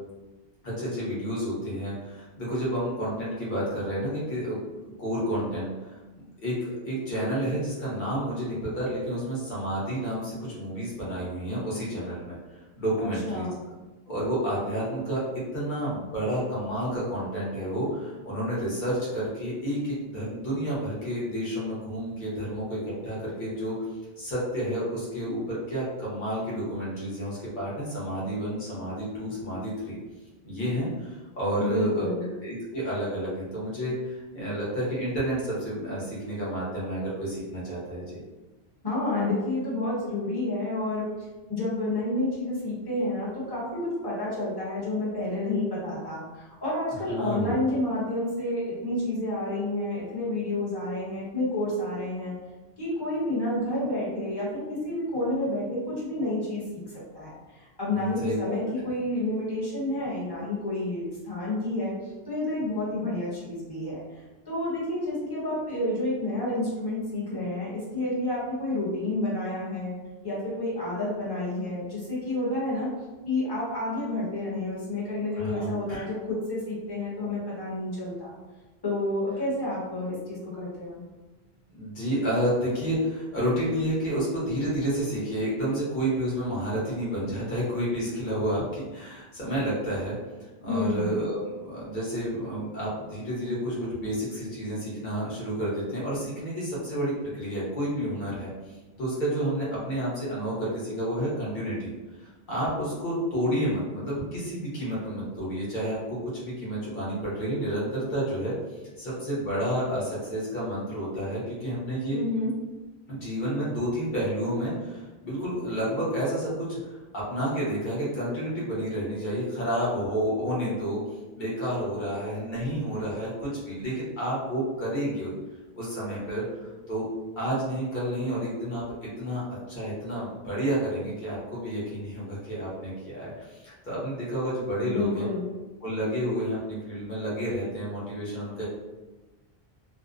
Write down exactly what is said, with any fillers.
अच्छे-अच्छे वीडियोज़ होते हैं। देखो जब हम कंटेंट की बात कर रहे हैं ना कि कि अ, कोर कंटेंट एक एक चैनल है जिसका नाम मुझे नहीं पता लेकिन उसमें समाधि नाम से कुछ मूवीज़ बनाई हुई हैं उसी चैनल में, अच्छा। डॉक्यूमेंट्रीज़ और वो आध्यात्म का इतना बड़ा कमाल का कंटेंट है वो। उन्होंने रिसर्च करके एक-एक धर्म दुनिया भर के देशों में घूम के धर्मों को इकट्ठा करके जो सत्य है उसके ऊपर क्या कमाल की डॉक्यूमेंट्रीज़ हैं। उसके पार्ट हैं समाधि वन, समाधि टू, समाधि थ्री ये हैं और अ, बिल्कुल। इसके अलग-अलग हैं। तो मुझे अ, लगता है कि इंटरनेट सबसे अ, सीखने का माध्यम है अगर कोई सीखना चाहता है। जी। हाँ, देखिए ये तो बहुत ज़रूरी है और जब नई-नई चीज़ें सीखते हैं ना, तो काफ़ी कुछ पता चलता है जो हमें पहले नहीं पता था। और आजकल हाँ, ऑनलाइन के माध्यम से इतनी चीज़ें आ रही हैं, इतने वीडियोज़ आ रहे हैं, इतने कोर्स आ रहे हैं, कि कोई भी ना घर बैठे या फिर किसी भी कोने में बैठे कुछ भी नई चीज़ सीख सकता है। अब ना ही तो सही समय की बात है। कोई लिमिटेशन है, ना ही कोई स्थान की है, तो ये तो एक बहुत ही बढ़िया चीज़ भी है। तो देखिए जैसे कि अब आप अ, जो एक नया इंस्ट्रूमेंट सीख रहे हैं, इसके लिए आपने कोई रूटीन बनाया है या फिर कोई आदत बनाई है, जिससे कि होता है ना कि आप आगे बढ़ते रहें उसमें? कहीं न कहीं ऐसा हाँ। होता है जब खुद से सीखते हैं तो हमें पता नहीं चलता। तो कैसे आप अ, इस चीज़ को करते हैं? जी अ, देखिए रूटीन ये है कि उसको धीरे-धीरे से सीखिए, एकदम से कोई भी उसमें महारत ही नहीं बन जाता है, कोई भी स्किल है वो आपकी, समय लगता है और हुँ, अ, जैसे अ, आप धीरे-धीरे कुछ-कुछ बेसिक सी चीज़ें सीखना शुरू कर देते हैं और सीखने की सबसे बड़ी प्रक्रिया है, कोई भी हुनर है, तो उसका जो हमने अपने आप से अनुभव करके सीखा वो है कंटिन्यूटी। आप उसको तोड़िए मत, मतलब किसी भी कीमत में मत तोड़िए, चाहे आपको कुछ भी कीमत चुकानी पड़ रही है, निरंतरता जो है सबसे बड़ा अ, सक्सेस का मंत्र होता है क्योंकि हमने ये हुँ, हुँ। जीवन में दो तीन पहलुओं में बिल्कुल लगभग ऐसा सब कुछ अपना के देखा है कि कंटिन्यूटी बनी रहनी चाहिए। खराब हो, होने दो, बेकार हो रहा है, नहीं हो रहा है, कुछ भी, लेकिन आप वो करेंगे उस समय पर, तो आज नहीं, कल नहीं और एक दिन आप इतना अच्छा, इतना बढ़िया करेंगे कि आपको भी यकीन नहीं होगा कि आपने किया है। तो आपने देखा होगा जो बड़े लोग हैं, बिल्कुल। वो लगे हुए हैं अपनी फ़ील्ड में, लगे रहते हैं, मोटिवेशन उनका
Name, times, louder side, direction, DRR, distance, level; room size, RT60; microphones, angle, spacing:
voice 1, 0.6-4.6 5.0-6.0 6.4-13.5 14.1-15.2 15.5-23.7 24.2-29.9 30.4-32.1 32.4-38.2 47.1-47.5 57.9-58.6 75.4-76.1 81.7-101.9 102.2-108.6 109.0-112.2 113.1-121.0 121.3-125.3 125.8-127.0 127.4-129.4 129.7-135.3 135.8-138.7, equal, 50° left, -8 dB, 1.0 m, -30 dB
voice 2, 13.0-13.6 31.6-32.3 38.8-41.1 41.5-52.3 52.8-56.6 57.1-64.0 64.5-69.9 70.2-72.9 73.2-78.3 78.8-81.0 90.7-91.1 112.1-112.5 134.8-135.5, left 2 dB, 25° left, -8 dB, 0.9 m, -30 dB
2.5 x 2.0 x 2.4 m, 1.2 s
omnidirectional pair, 1.1 m